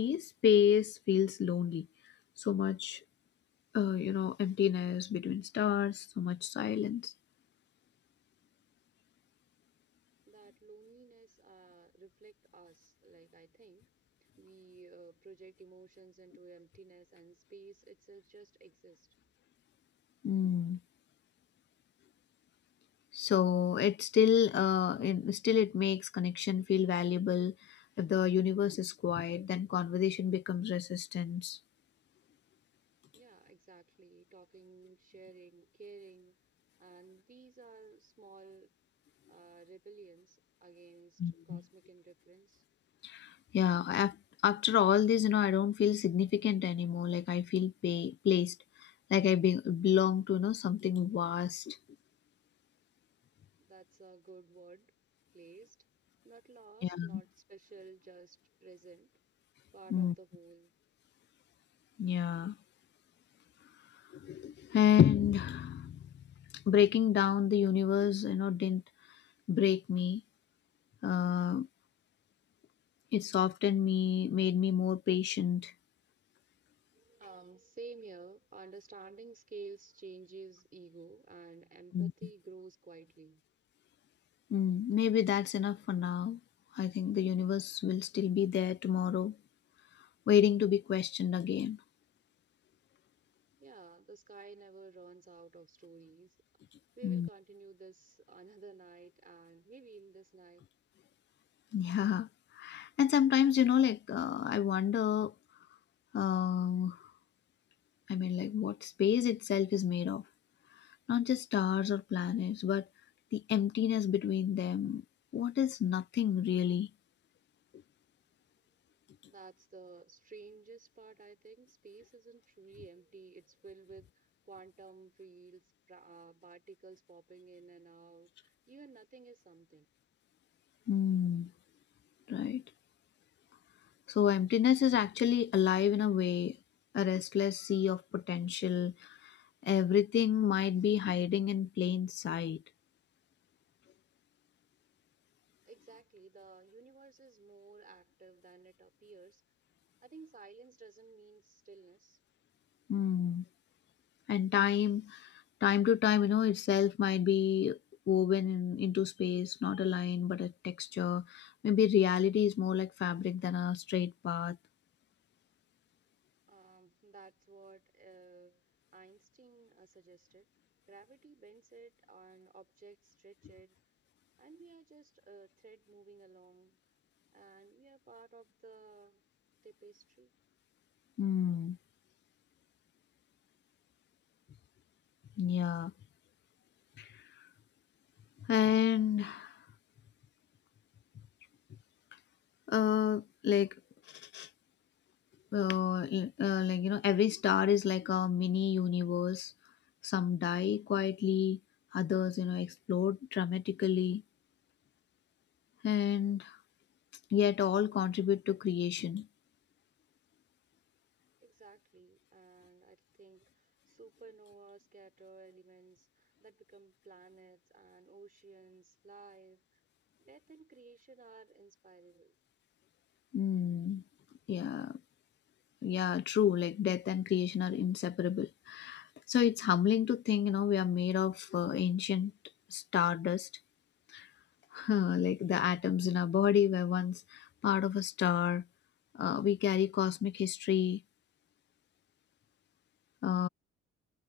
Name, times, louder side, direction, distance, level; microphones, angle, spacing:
voice 1, 0.0-1.9 2.4-3.0 3.7-7.1 20.2-20.8 23.1-31.6 41.2-41.6 43.0-44.2 44.4-51.8 56.8-57.2 59.9-60.1 62.0-62.5 64.1-66.0 66.5-68.8 69.1-69.2 69.5-70.2 71.0-71.7 73.1-75.7 81.9-82.1 84.5-86.4 86.7-89.4 90.3-91.8 97.0-97.3 101.7-102.3 102.5-105.3 106.1-107.1 108.1-110.2 111.1-112.9 113.3-115.0 115.3-116.9 130.9-131.5 132.3-132.6 134.1-136.6 136.9-142.6 152.9-153.4 154.3-157.8 158.1-164.6 181.2-181.8 185.4-185.9 187.0-187.2 188.4-189.6 192.7-193.8 194.1-194.5 195.5-199.5 200.0-201.6 201.9-204.2 205.8-206.6 207.3-209.3 223.3-224.0 224.5-225.0 225.8-232.3 232.7-233.5 234.1-234.3 234.7-238.6 239.1-241.0 243.2-243.5, left 9 dB, 40° left, 0.5 m, -30 dB
voice 2, 10.3-13.8 14.4-19.1 33.1-36.4 36.8-38.8 39.3-41.2 41.5-42.6 53.6-54.9 55.3-55.8 56.2-59.1 59.7-60.7 76.9-83.4 93.6-96.4 97.0-100.6 119.3-129.9 145.7-149.4 150.0-152.2 166.5-168.6 168.9-170.5 170.9-173.8 174.4-176.8 177.3-179.2 179.6-180.3 211.4-219.8 220.2-222.3, right 4 dB, 30° right, 3.9 m, -54 dB
cardioid pair, 90°, 30 cm